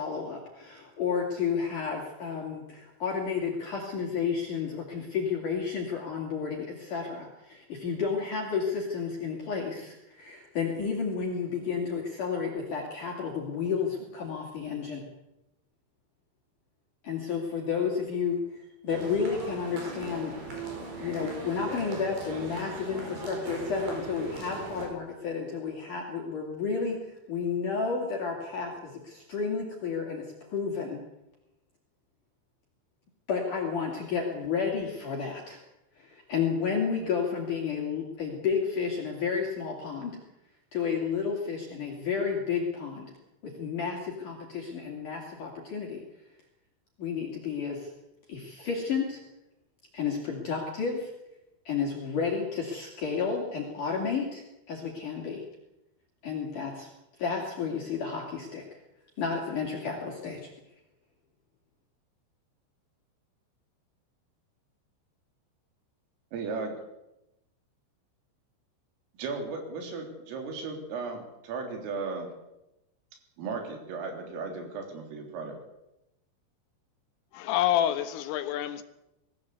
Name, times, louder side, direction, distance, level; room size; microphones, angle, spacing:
voice 1, 0.0-15.0 17.0-20.3 21.0-31.0 33.3-35.6 36.0-40.2 40.7-43.1 43.4-46.0 47.0-47.9 48.3-49.2 49.9-51.1 51.7-55.4 56.2-56.9 57.2-58.8 59.2-60.5, left 5 dB, 45° left, 3.7 m, -31 dB
sound 1, 18.9-24.9, right 3 dB, 50° right, 6.6 m, -39 dB
voice 2, 66.3-66.7 69.2-72.3 73.4-75.5, right 4 dB, 90° right, 6.0 m, -35 dB
voice 3, 77.3-78.8, left 11 dB, 85° left, 3.9 m, -27 dB
22.0 x 15.5 x 8.2 m
omnidirectional pair, 5.7 m